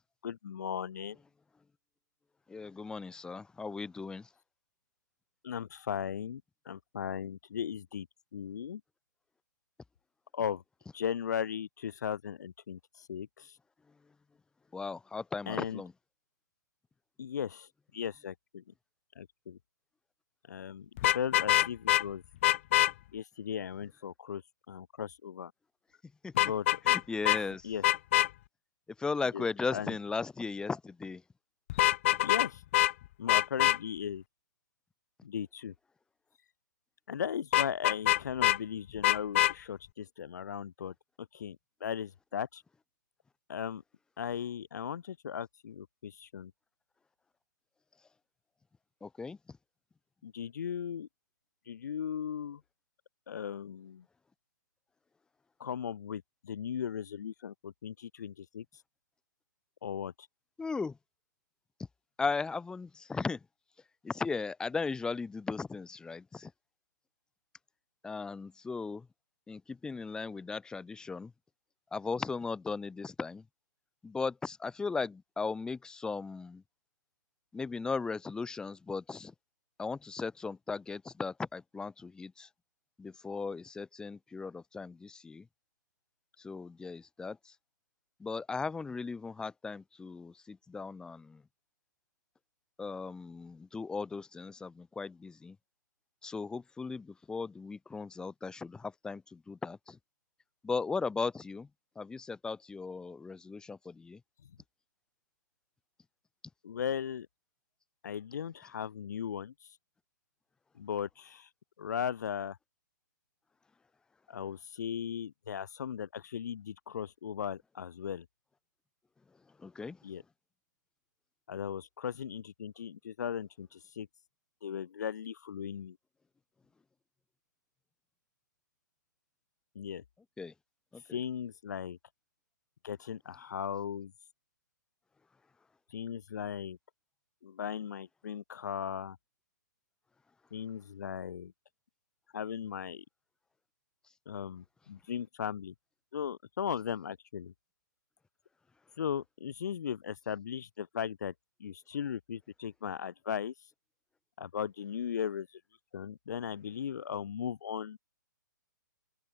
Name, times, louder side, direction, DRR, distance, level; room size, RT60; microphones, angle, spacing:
voice 1, 0.2-1.2 5.4-8.1 8.3-8.8 10.3-10.6 10.9-13.6 15.5-15.8 17.2-18.6 19.2-19.6 20.5-22.2 23.1-24.4 24.7-25.5 26.4-26.8 27.4-27.8 29.3-29.5 29.7-30.0 32.2-32.6 33.2-34.2 35.2-35.7 37.1-42.6 43.5-43.8 44.2-46.5 50.2-51.1 51.7-52.6 53.3-54.0 55.6-58.7 59.8-60.3 104.4-104.5 106.6-107.3 108.0-109.7 110.8-111.5 111.8-112.6 114.3-118.3 120.0-120.2 121.5-124.1 124.6-126.0 129.8-130.0 131.1-132.0 132.8-134.1 135.9-136.8 137.4-139.2 140.5-141.5 142.3-143.0 144.3-145.7 146.1-147.5 149.0-151.3 151.6-153.5 154.4-155.6 155.9-158.0, left 8 dB, 60° left, 1.8 m, -37 dB
voice 2, 2.5-4.3 14.7-15.9 26.2-26.3 26.9-27.7 29.0-31.2 49.0-49.6 60.6-61.0 62.2-63.5 64.0-66.5 68.0-69.1 69.5-71.3 71.9-73.4 74.0-76.6 77.5-79.3 79.8-82.5 83.0-85.5 86.4-87.6 88.2-91.4 92.8-95.6 96.2-100.0 100.6-101.7 102.0-104.2 119.6-120.0 130.4-130.5 130.9-131.0, left 4 dB, 5° left, 2.2 m, -37 dB
Vehicle horn car horn honking, 21.0-22.0 22.4-22.9 26.4-27.0 27.2-27.4 27.8-28.3 31.7-32.5 32.7-32.9 33.3-33.8 37.5-38.6 39.0-39.5, left 15 dB, 40° left, 0.5 m, -24 dB
open air
hypercardioid pair, 135°, 10 cm